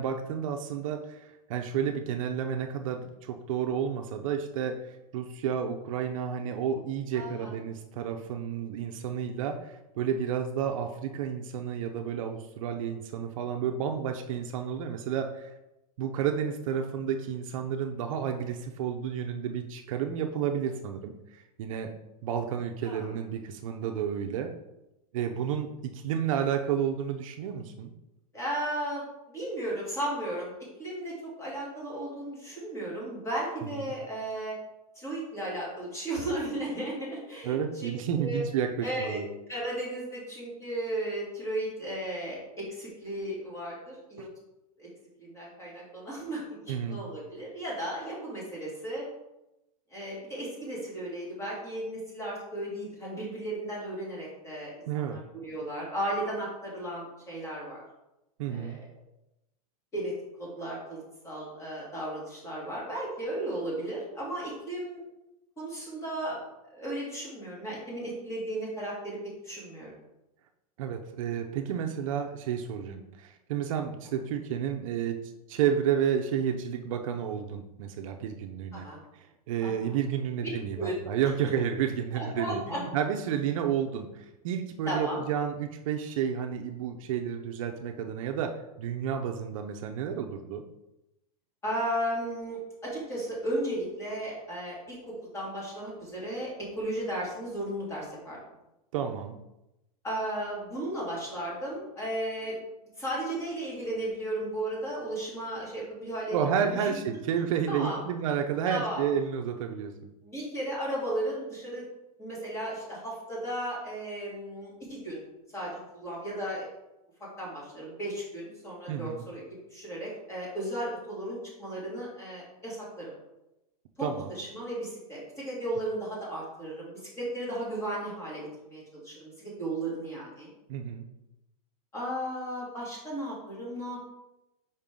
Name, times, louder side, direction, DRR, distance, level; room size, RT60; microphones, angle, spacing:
voice 1, 0.0-15.5 16.0-21.9 22.2-24.5 25.1-27.9 33.6-33.9 37.4-39.3 44.2-44.3 46.7-47.0 54.9-55.2 58.4-58.8 70.8-75.2 75.5-78.9 79.1-90.6 98.9-99.4 106.3-110.1 118.9-119.2 124.0-124.3 130.7-131.0, right 8 dB, 60° right, 5 dB, 0.6 m, -31 dB
voice 2, 7.1-7.5 22.8-23.1 28.3-34.6 35.0-37.9 38.2-38.4 38.8-39.2 39.5-44.3 44.8-44.9 45.2-46.4 46.8-49.0 49.9-57.8 58.5-58.8 59.9-60.1 60.4-65.0 65.6-66.4 66.7-69.2 69.4-69.9 78.7-79.0 79.6-80.0 80.8-81.0 82.1-82.8 84.9-85.2 91.6-98.4 100.0-102.6 103.0-106.9 107.7-108.0 108.7-109.0 110.2-111.9 112.2-115.2 115.5-116.7 117.4-123.1 124.0-130.5 131.9-134.0, right 1 dB, 15° left, -6 dB, 2.3 m, -35 dB
5.4 x 4.9 x 3.7 m, 0.93 s
supercardioid pair, 155°, 19 cm